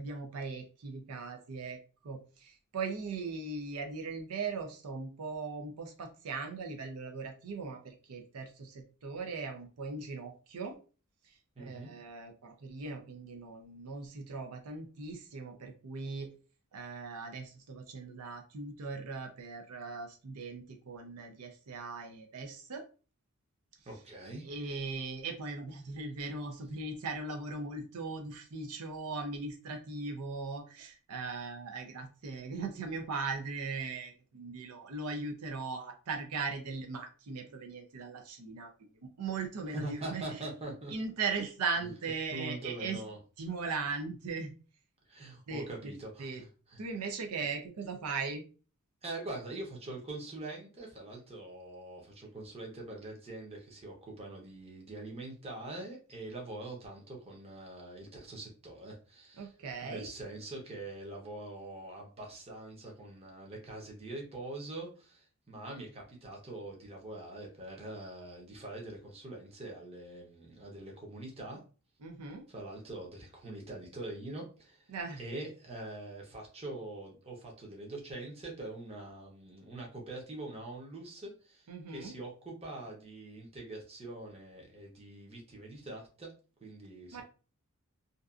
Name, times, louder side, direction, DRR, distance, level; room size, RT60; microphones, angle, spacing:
voice 1, 0.0-10.8 11.6-16.3 16.7-22.8 24.4-38.7 39.0-40.2 40.9-43.0 43.4-44.5 45.5-45.9 46.2-46.4 46.8-48.4 59.4-60.1 72.0-72.5 74.9-75.2 81.7-82.1 87.1-87.2, right 4 dB, 85° right, 4 dB, 0.5 m, -39 dB
voice 2, 11.6-11.9 23.8-24.5 39.7-40.9 41.8-41.9 42.3-43.2 45.1-46.8 49.0-59.5 59.8-71.6 72.5-86.3 86.6-87.2, right 2 dB, 30° right, 0 dB, 0.7 m, -44 dB
2.6 x 2.3 x 2.3 m, 0.36 s
head